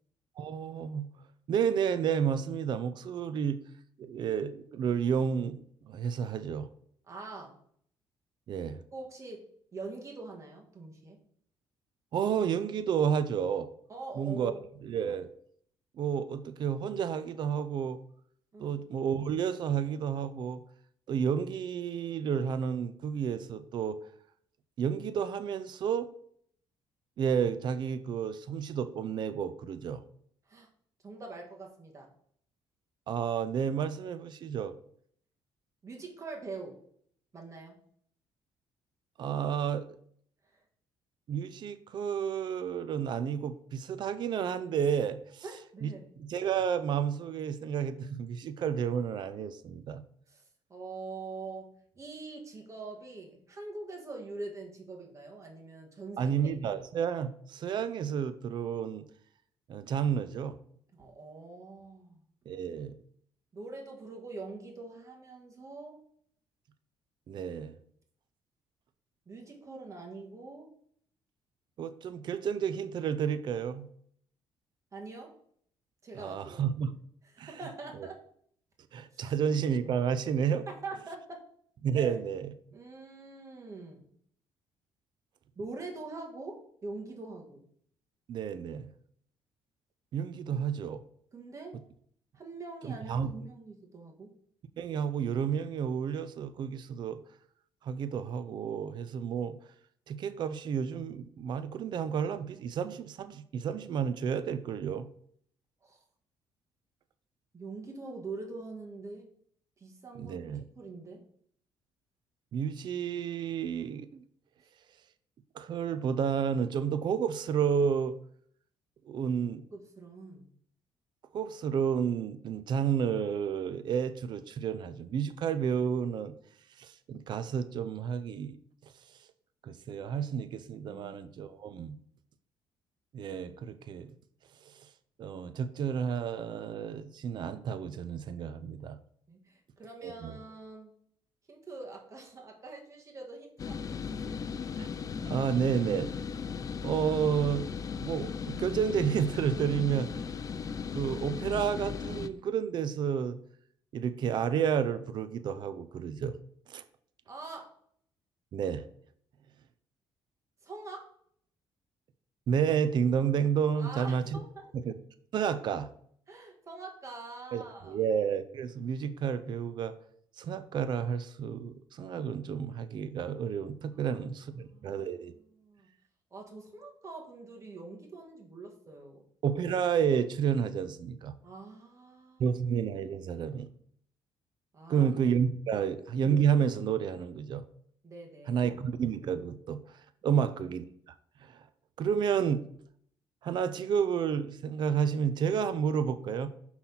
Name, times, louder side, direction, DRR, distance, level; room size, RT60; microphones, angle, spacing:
voice 1, 0.4-1.1 1.5-3.6 4.0-6.7 8.5-8.8 12.1-13.7 14.2-14.5 14.8-15.3 16.0-18.0 18.6-20.6 21.1-24.0 24.8-26.1 27.2-30.0 33.1-34.8 39.2-39.9 41.3-45.4 45.8-45.9 46.2-50.0 56.2-59.1 59.7-60.6 62.5-63.0 67.3-67.8 71.8-73.9 76.1-76.9 77.4-77.5 78.9-80.7 81.8-82.5 88.3-88.9 90.1-91.0 92.8-93.3 94.8-97.2 97.8-99.6 100.1-105.1 110.2-110.6 112.5-114.2 115.5-118.2 119.1-119.6 121.3-126.3 126.8-128.6 128.8-128.9 129.6-132.0 133.1-134.1 134.7-134.8 135.2-139.0 140.0-140.4 144.8-144.9 145.3-146.1 146.8-147.7 148.0-150.1 150.9-153.4 153.9-156.4 156.7-156.8 158.5-158.8 162.5-164.4 164.7-165.0 165.3-165.9 167.5-169.9 170.4-175.3 179.4-181.4 182.4-183.7 184.9-187.6 188.5-189.8 190.2-190.8 191.4-191.6 192.0-192.6 193.4-196.5, right 7 dB, 55° right, 12 dB, 0.5 m, -31 dB
voice 2, 7.1-7.6 8.9-9.4 9.7-11.2 13.9-14.6 18.5-18.7 30.5-30.7 31.0-32.1 35.8-36.8 37.3-37.8 45.4-46.1 50.3-50.4 50.7-51.7 51.9-56.3 60.9-62.2 63.5-66.0 69.3-70.7 74.9-75.3 76.0-76.7 77.3-78.2 79.1-79.3 80.7-81.4 81.9-82.2 82.7-84.0 85.6-87.7 91.3-91.8 92.3-94.3 105.8-106.0 107.5-109.3 109.8-110.4 110.8-111.2 119.7-120.5 130.9-131.1 139.3-140.9 141.5-144.4 157.3-157.7 160.6-161.1 163.8-164.7 166.3-168.0 173.9-175.0 175.6-175.9 176.3-179.2 181.4-182.4 184.7-185.1 185.7-185.9 188.0-188.7 190.2-190.4, right 3 dB, 35° right, 1 dB, 1.9 m, -44 dB
sound 1, 143.6-152.3, left 6 dB, 40° left, 0.5 m, -37 dB
5.8 x 3.9 x 5.7 m, 0.63 s
cardioid pair, 95°, 9 cm